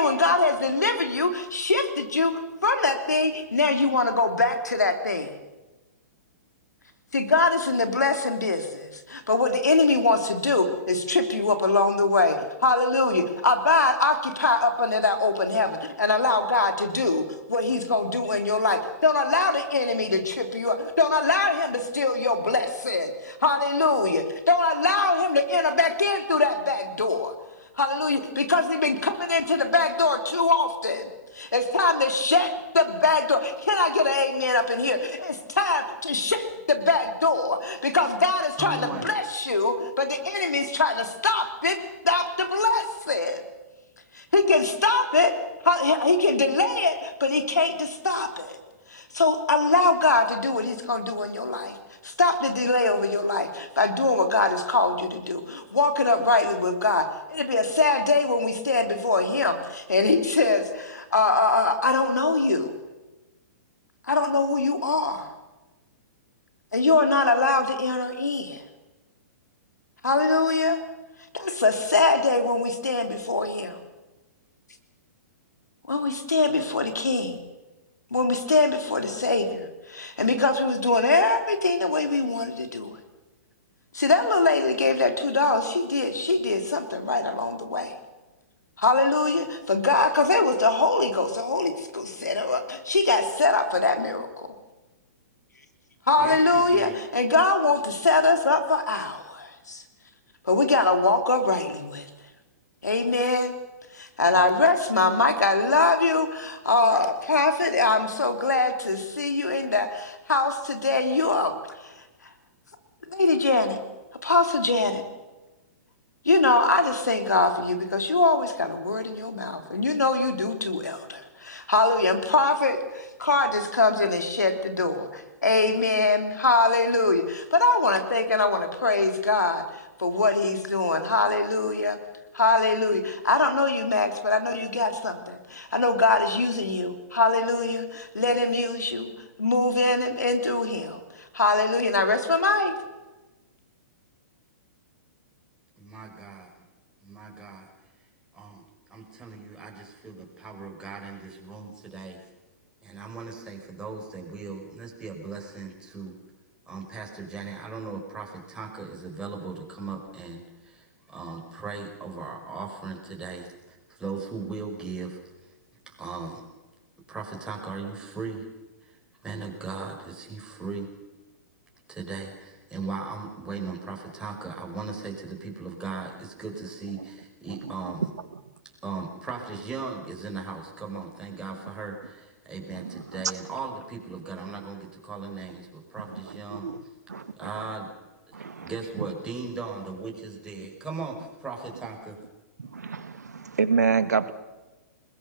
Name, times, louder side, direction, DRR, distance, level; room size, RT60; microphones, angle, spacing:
voice 1, 0.0-2.3 2.6-5.3 7.1-12.4 12.6-17.2 17.5-27.3 27.8-41.8 42.0-43.4 44.1-45.3 45.6-48.6 48.9-51.8 52.0-62.7 64.1-65.3 66.7-68.6 70.0-70.8 71.3-73.8 75.9-77.4 78.1-83.0 83.9-87.9 88.8-94.5 96.1-99.8 100.4-102.1 102.8-103.5 103.9-111.5 111.8-111.9 113.1-113.8 114.2-115.0 116.2-129.6 130.0-132.0 132.3-139.1 139.4-141.0 141.3-142.7, left 3 dB, 75° left, 7 dB, 3.1 m, -23 dB
voice 2, 38.6-39.0 96.2-97.0 145.8-146.5 147.0-147.7 148.3-148.6 148.9-152.2 152.8-156.1 156.7-165.2 165.9-166.4 167.1-168.5 169.2-170.9 171.9-178.1 178.8-186.9 187.3-187.9 188.4-192.2, right 4 dB, 10° right, -1 dB, 5.4 m, -38 dB
voice 3, 188.4-188.7 192.7-193.1 193.6-194.3, right 5 dB, 70° right, 12 dB, 1.7 m, -25 dB
29.5 x 20.0 x 6.8 m, 1.1 s
figure-of-eight pair, 110°, 9 cm